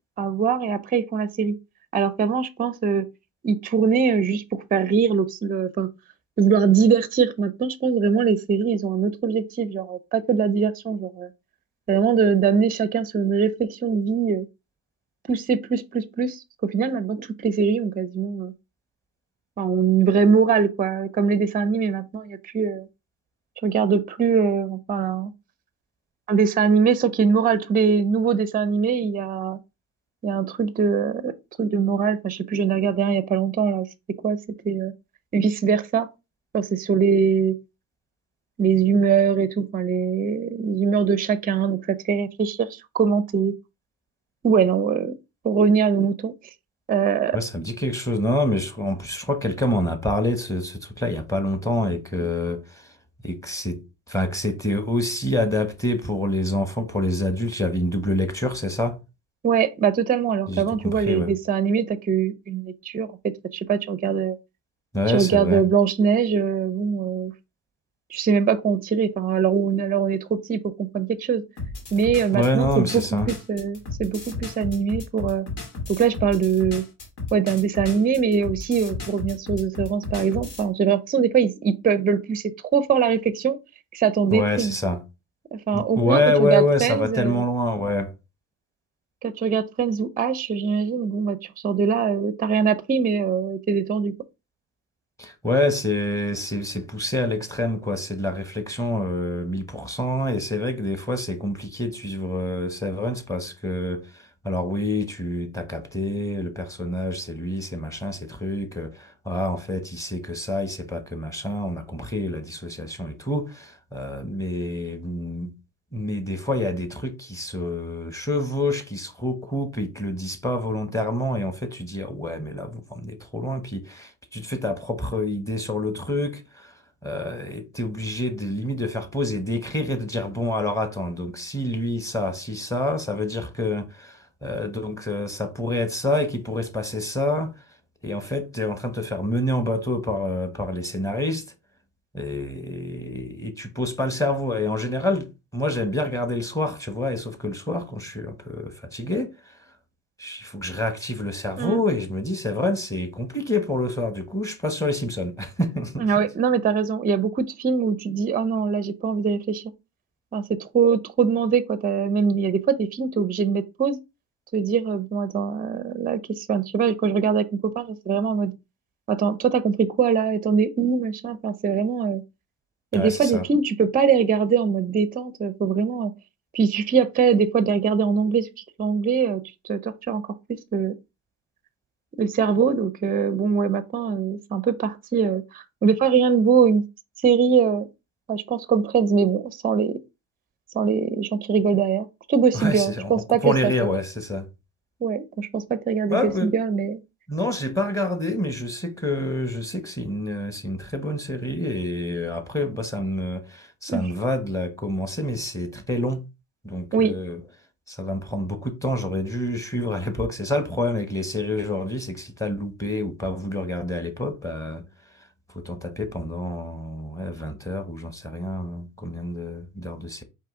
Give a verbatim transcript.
à voir et après ils font la série. Alors qu'avant, je pense, heu, ils tournaient, heu, juste pour faire rire, l'obs le enfin, vouloir divertir. Maintenant, je pense vraiment les séries, elles ont un autre objectif, genre, heu, pas que de la diversion, genre, heu, vraiment de d'amener chacun sur une réflexion de vie, heu, poussée plus, plus, plus. Parce qu'au final, maintenant, toutes les séries ont quasiment, heu, enfin, ont une vraie morale, quoi. Comme les dessins animés maintenant, il y a plus, heu, tu regardes plus, heu, enfin, un dessin animé sans qu'il y ait une morale. Tous les nouveaux dessins animés, il y a il y a un truc de truc de morale. Enfin, je sais plus, j'en ai regardé un il y a pas longtemps là, c'était quoi? C'était, heu, Vice Versa. Enfin, c'est sur les les humeurs et tout, enfin les les humeurs de chacun, donc ça te fait réfléchir sur comment tu es. Ouais, non, heu, pour revenir à nos moutons, heu, Ouais, ça me dit quelque chose. Non, non, mais je, en plus, je crois que quelqu'un m'en a parlé de ce, ce truc-là il y a pas longtemps et que, et que c'est, enfin, que c'était aussi adapté pour les enfants, pour les adultes. Il y avait une double lecture, c'est ça? ouais, bah, totalement. Alors Si j'ai qu'avant, tout tu vois, compris, les ouais. dessins animés, tu as qu'une lecture. En fait, enfin, je sais pas, tu regardes, heu, tu Ouais, c'est regardes, vrai. Blanche-Neige, heu, bon, heu, tu sais même pas quoi en tirer. Enfin, alors on alors on est trop petit pour comprendre quelque chose. Mais, heu, Ouais, maintenant, non, c'est mais c'est beaucoup ça. plus, heu, c'est beaucoup plus animé pour, heu donc là, je parle de ouais, d'un dessin animé, mais aussi, heu, pour revenir sur The Severance, par exemple, enfin, j'ai l'impression des fois, ils ils peuvent veulent pousser trop fort la réflexion, que ça t'en Ouais, c'est déprime. ça. Enfin, au moins, quand Ouais, tu ouais, regardes ouais, ça va Friends, tellement heu loin, ouais. quand tu regardes Friends ou H, j'imagine, bon, bah, tu ressors de là, heu, tu rien appris, mais heu, tu détendu, quoi. Ouais, c'est c'est c'est poussé à l'extrême, quoi. C'est de la réflexion euh, mille pour cent. Et c'est vrai que des fois, c'est compliqué de suivre euh, Severance parce que, alors oui, tu t'as capté, le personnage, c'est lui, c'est machin, c'est truc. euh, ah, en fait, il sait que ça, il sait pas que machin. On a compris la dissociation et tout. Euh, mais, mais des fois, il y a des trucs qui se chevauchent, qui se recoupent et qui le disent pas volontairement. Et en fait, tu dis, ah ouais, mais là, vous vous emmenez trop loin. Puis puis tu te fais ta propre idée sur le truc, euh, et tu es obligé de limite de faire pause et d'écrire et de dire, bon, alors attends, donc si lui, ça, si ça, ça veut dire que euh, donc euh, ça pourrait être ça et qu'il pourrait se passer ça. Et en fait, tu es en train de te faire mener en bateau par, euh, par les scénaristes et, et tu poses pas le cerveau. Et en général, moi, j'aime bien regarder le soir, tu vois, et sauf que le soir, quand je suis un peu fatigué, il faut que je réactive le Mmh. cerveau et je me dis, c'est vrai, c'est compliqué pour le soir. Du coup, je passe sur les Simpsons. Ah ouais, non, mais tu as raison. Il y a beaucoup de films où tu te dis: «Oh non, là, j'ai pas envie de réfléchir». Enfin, c'est trop trop demandé, quoi. Tu as même il y a des fois des films, tu es obligé de mettre pause, te dire, heu: «Bon, attends, heu, là, qu'est-ce» enfin, tu vois, quand je regarde avec mon copain, c'est vraiment en mode: «Attends, toi, tu as compris quoi, là? Et tu en es où?» machin. Enfin, c'est vraiment, heu et Ouais, des c'est fois, des ça. films, tu peux pas les regarder en mode détente, heu, faut vraiment, heu puis il suffit après, des fois, de les regarder en anglais, sous-titrés anglais, heu, tu te tortures encore plus le le cerveau donc heu, bon, ouais, maintenant, heu, c'est un peu parti, heu donc des fois, rien ne vaut une petite série, heu, bah, je pense comme Friends, mais bon, sans les sans les gens qui rigolent derrière. Plutôt Gossip Ouais, Girl, c'est je en- pense pas pour que les ça rires, te ouais, c'est ça. ouais, bon, je pense pas que tu aies regardé Ouais, Gossip ouais. Girl, mais Non, j'ai pas regardé, mais je sais que je sais que c'est une c'est une très bonne série et après bah ça me ça me va de la commencer, mais c'est très long, donc oui, euh, ça va me prendre beaucoup de temps. J'aurais dû suivre à l'époque. C'est ça le problème avec les séries aujourd'hui, c'est que si t'as loupé ou pas voulu regarder à l'époque, bah faut t'en taper pendant ouais, vingt heures ou j'en sais rien, hein, combien de d'heures de série.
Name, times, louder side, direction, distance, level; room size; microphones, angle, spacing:
voice 1, 0.2-1.5 1.9-3.1 3.4-5.9 6.4-11.3 11.9-14.5 15.3-18.5 19.6-22.9 23.6-25.3 26.3-29.6 30.2-31.3 31.6-33.9 34.2-34.4 34.6-34.9 35.3-36.1 36.5-37.6 38.6-43.5 44.4-45.2 45.4-46.3 46.9-47.4 59.4-64.4 65.1-67.3 68.1-71.4 71.9-75.5 75.9-76.8 77.3-83.6 83.9-84.7 85.5-87.4 89.2-91.4 91.6-94.1 151.6-151.8 156.0-159.7 160.3-164.0 164.5-168.5 169.1-172.2 172.9-176.1 176.5-178.5 178.8-180.2 180.7-180.9 182.2-186.8 187.2-187.9 188.3-190.0 190.7-193.9 195.0-197.0 203.9-204.0 206.9-207.1, right 6 dB, 25° right, 0.5 m, -22 dB
voice 2, 47.3-52.9 53.2-59.0 60.5-61.3 64.9-65.6 72.3-73.3 84.3-85.0 85.7-88.1 95.2-115.5 115.9-126.7 127.0-137.5 138.0-141.5 142.1-149.5 150.2-156.1 172.9-173.5 192.5-194.5 196.1-196.5 197.3-206.2 206.6-207.4 207.9-214.9 215.5-220.2, left 1 dB, 10° left, 1.1 m, -27 dB
sound 1, 71.6-80.7, left 3 dB, 80° left, 1.8 m, -33 dB
4.7 x 2.8 x 3.7 m
supercardioid pair, 80°, 38 cm